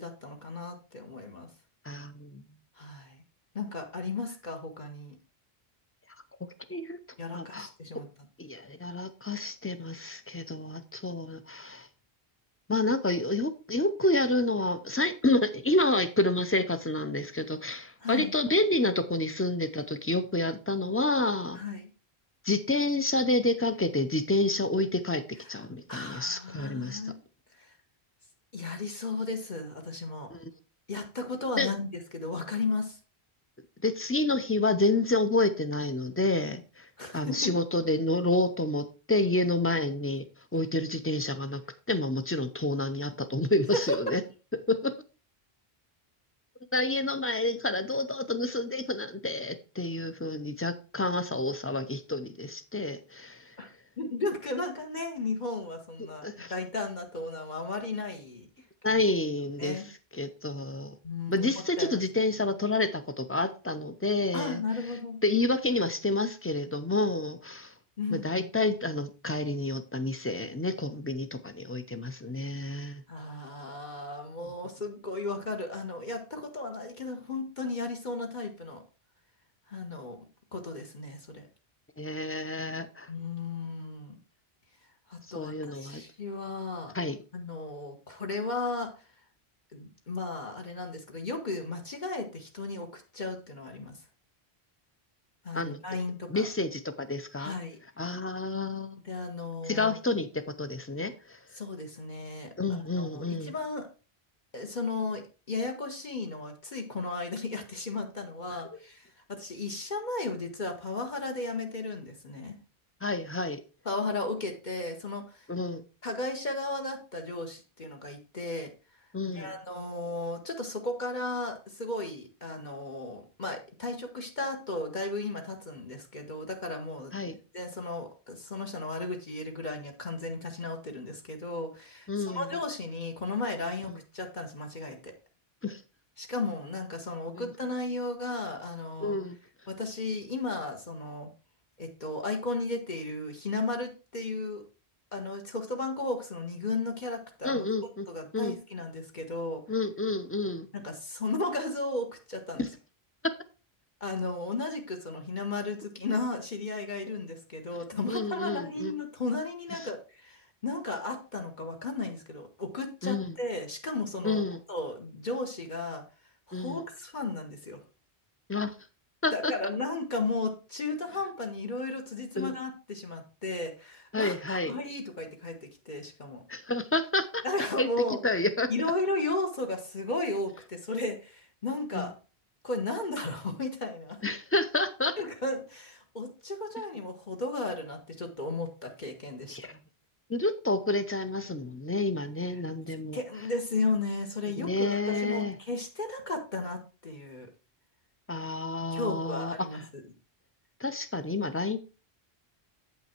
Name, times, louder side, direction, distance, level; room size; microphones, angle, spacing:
voice 1, 0.0-1.5 2.8-3.2 3.5-5.1 7.2-8.1 18.0-18.3 21.6-21.9 25.5-25.6 25.9-27.2 27.6-27.7 28.5-30.3 30.9-33.0 37.0-37.5 43.7-44.0 53.6-53.7 54.0-58.5 58.9-59.0 59.6-59.9 61.0-62.0 64.3-65.2 68.0-68.4 73.1-78.8 79.7-80.2 80.5-81.5 83.1-84.2 85.1-86.9 87.3-88.9 89.7-94.0 95.4-96.5 97.4-97.8 99.0-100.0 101.5-102.5 103.0-103.9 104.5-105.2 105.5-112.6 113.8-115.4 116.0-118.7 119.3-127.3 127.5-135.1 136.2-139.2 139.7-141.3 141.8-144.6 145.1-149.6 150.7-152.7 154.0-164.4 164.7-166.0 166.5-167.8 169.3-176.4 177.4-178.2 178.7-182.1 182.6-184.2 185.2-189.6 193.1-197.5 198.9-200.0, left 3 dB, 50° left, 1.4 m, -34 dB
voice 2, 1.8-2.4 6.7-7.0 7.3-7.7 8.4-11.9 12.7-21.6 22.4-27.1 30.3-30.4 31.6-31.7 33.8-36.9 37.1-40.3 40.5-41.6 41.9-44.2 44.7-44.9 46.7-53.5 56.2-56.5 58.8-59.8 60.1-61.0 61.3-64.6 65.2-67.7 68.1-73.0 82.0-83.1 85.3-86.0 86.9-87.2 95.5-95.8 96.3-97.5 98.0-99.0 99.6-101.4 102.6-103.5 113.0-113.6 115.5-115.8 119.1-119.5 127.1-127.4 132.1-132.5 133.9-134.0 135.6-135.8 137.4-137.5 139.0-139.4 147.4-148.1 148.3-148.6 149.7-150.7 152.6-152.7 158.1-158.9 159.7-159.8 163.0-163.4 164.2-164.6 166.5-166.8 168.5-168.7 169.2-169.5 172.4-172.6 174.1-174.8 176.5-177.4 177.8-177.9 178.2-178.7 181.9-182.1 184.2-185.2 189.5-189.7 190.3-193.2 194.6-195.6 198.3-199.8 200.8-201.8, left 2 dB, 15° left, 0.5 m, -29 dB
8.4 x 5.6 x 4.4 m
omnidirectional pair, 1.0 m